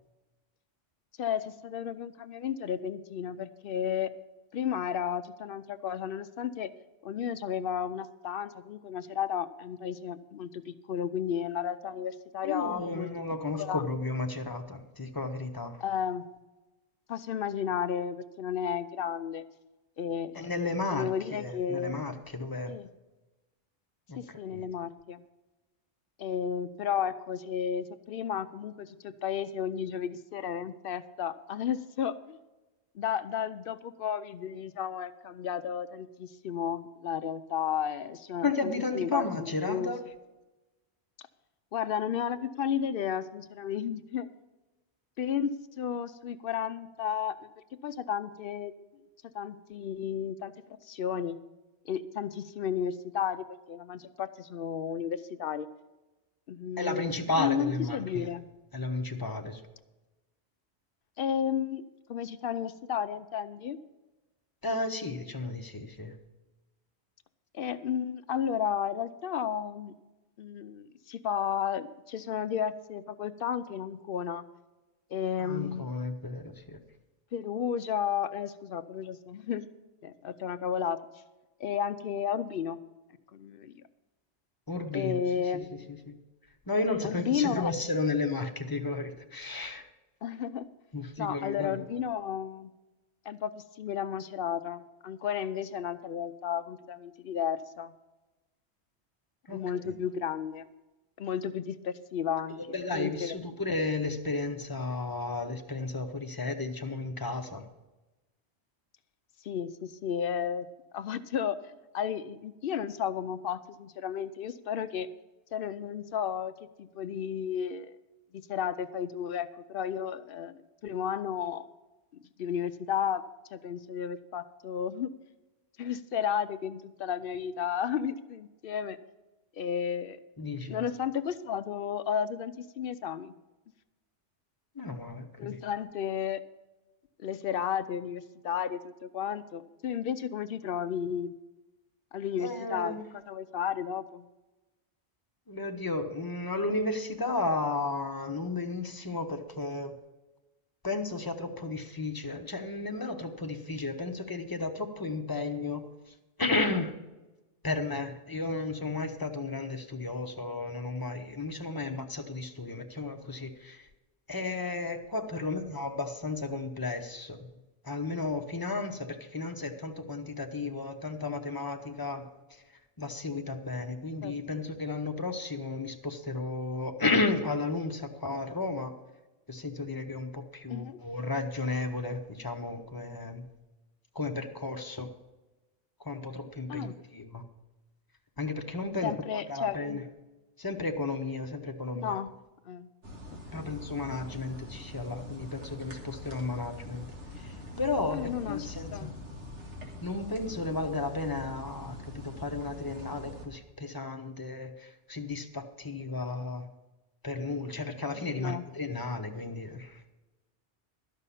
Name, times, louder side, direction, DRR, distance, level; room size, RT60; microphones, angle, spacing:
voice 1, 1.2-4.1 4.5-6.7 7.0-13.1 13.6-13.8 15.8-16.3 17.1-19.4 20.0-20.5 20.9-22.0 22.7-22.9 24.2-25.2 26.2-32.4 33.0-39.9 41.7-44.3 45.2-47.4 47.8-48.7 49.3-51.4 51.9-55.7 56.5-57.1 57.4-58.5 61.2-61.8 62.1-63.8 67.5-69.9 70.4-74.4 75.1-75.8 77.3-79.7 80.0-81.0 81.6-82.8 83.3-83.8 84.9-85.9 87.0-87.7 90.2-90.6 91.2-92.7 93.3-97.9 99.5-100.7 101.2-102.6 102.9-103.3 109.4-110.7 110.9-111.6 111.9-115.1 115.5-116.5 116.8-117.9 118.3-121.7 122.4-125.1 125.8-129.0 129.6-130.2 130.7-133.3 135.4-136.4 137.2-141.3 142.1-144.3 174.2-174.3 180.7-181.0 186.7-186.9 189.0-190.1 191.9-192.3 192.7-192.9 193.5-193.8 198.1-198.7 198.9-199.1 208.4-208.7, left 8 dB, 65° left, 12 dB, 0.7 m, -33 dB
voice 2, 12.4-15.8 20.3-22.7 24.1-24.6 38.4-40.0 56.8-58.3 58.7-59.6 64.6-66.2 75.4-76.8 84.7-86.2 86.7-89.9 90.9-91.8 99.5-99.9 102.6-107.7 130.4-130.8 134.7-135.6 142.4-143.1 145.5-150.0 150.8-155.9 156.4-156.9 157.6-163.9 164.3-167.5 167.8-172.6 173.0-178.9 179.5-183.5 184.1-185.1 186.0-187.4 188.4-190.0 190.6-192.2 193.5-199.1 200.0-206.7 207.2-210.0, left 3 dB, 25° left, 6 dB, 0.7 m, -33 dB
sound 1, 193.0-203.5, left 2 dB, 85° right, 2.2 m, -43 dB
12.5 x 5.6 x 8.3 m, 1.1 s
omnidirectional pair, 1.2 m